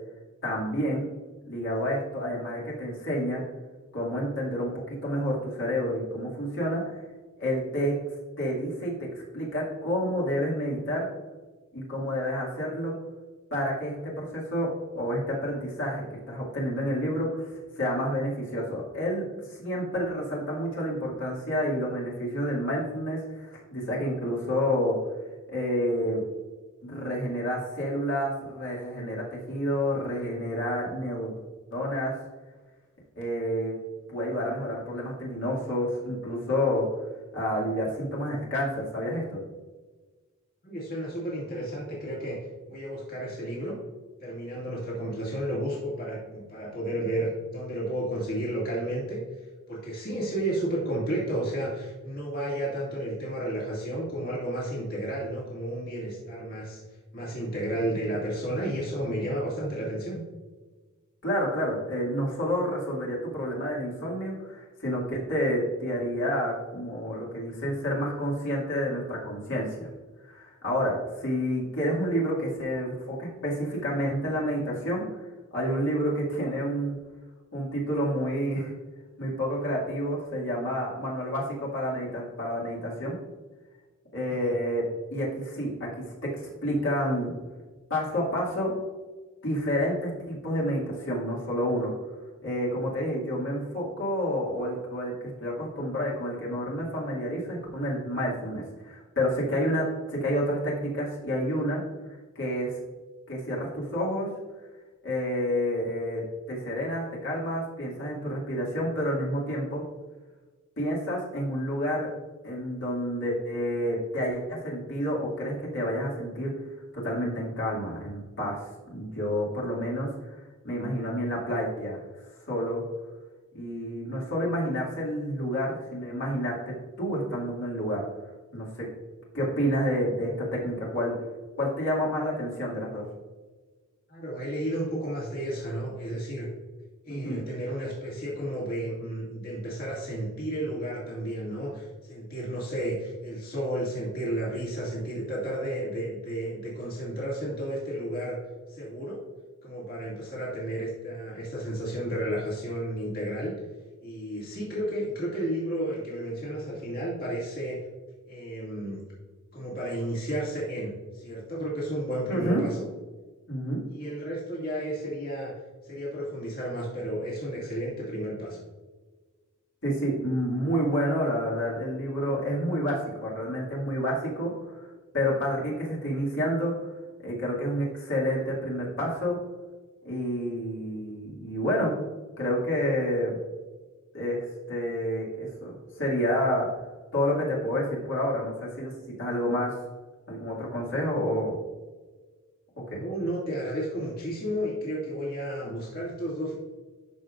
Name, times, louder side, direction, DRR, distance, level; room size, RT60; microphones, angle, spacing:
voice 1, 0.4-1.1 1.5-3.4 3.9-6.8 7.4-7.9 8.4-11.1 11.7-12.9 13.5-25.0 25.5-26.2 26.8-31.3 31.7-32.1 33.2-33.7 34.1-36.9 37.3-39.4 61.2-69.9 70.2-75.2 75.5-77.0 77.5-78.7 79.2-83.2 84.1-84.8 85.1-85.9 86.2-87.3 87.9-88.7 89.4-91.9 92.4-101.8 102.4-102.7 103.3-104.3 105.0-109.8 110.8-112.1 112.4-116.5 116.9-118.6 118.9-120.1 120.6-122.0 122.5-122.8 123.5-128.0 128.5-128.9 129.3-131.2 131.6-133.0 137.1-137.4 162.3-162.6 163.5-163.8 169.8-174.9 175.1-176.7 177.2-179.4 180.0-181.9 182.4-183.4 184.1-186.7 187.1-189.7 190.3-191.6 192.8-193.0, equal, 60° left, -4 dB, 2.2 m, -29 dB
voice 2, 40.6-42.4 42.7-43.7 44.2-49.2 49.7-56.8 57.1-60.2 84.4-84.5 134.1-136.5 137.1-148.4 148.7-149.2 149.6-153.5 154.0-157.8 158.3-159.0 159.5-162.8 163.9-165.5 165.8-168.6 192.8-196.6, right 1 dB, 45° left, -5 dB, 2.0 m, -32 dB
12.5 x 5.1 x 2.5 m, 1.3 s
head